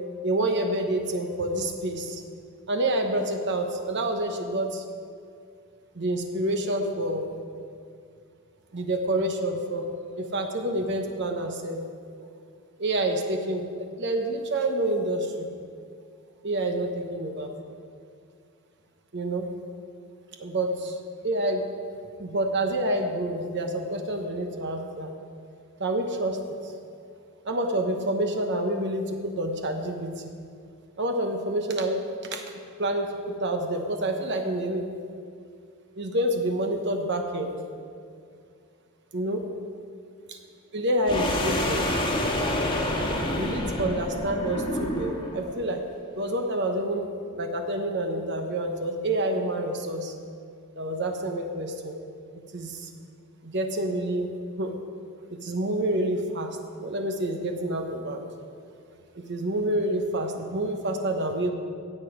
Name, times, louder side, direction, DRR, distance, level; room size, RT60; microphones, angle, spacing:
voice 1, 0.2-2.2 2.7-4.8 5.9-7.3 8.7-9.9 10.2-11.8 12.8-15.5 16.4-17.7 19.1-19.5 20.4-21.0 21.2-21.6 22.2-25.1 25.8-26.4 26.6-26.7 27.4-30.2 31.0-32.0 32.3-32.4 32.8-33.1 33.4-34.9 36.0-37.5 39.1-39.4 40.3-40.4 40.7-41.8 43.3-45.8 46.2-47.1 47.3-50.1 50.8-52.0 52.5-52.9 53.4-54.3 54.6-54.7 55.3-58.2 59.1-61.5, right 1 dB, 55° right, 4 dB, 1.0 m, -28 dB
sound 1, 41.1-45.4, left 1 dB, 25° left, 1.4 m, -28 dB
16.0 x 8.0 x 5.0 m, 2.3 s
head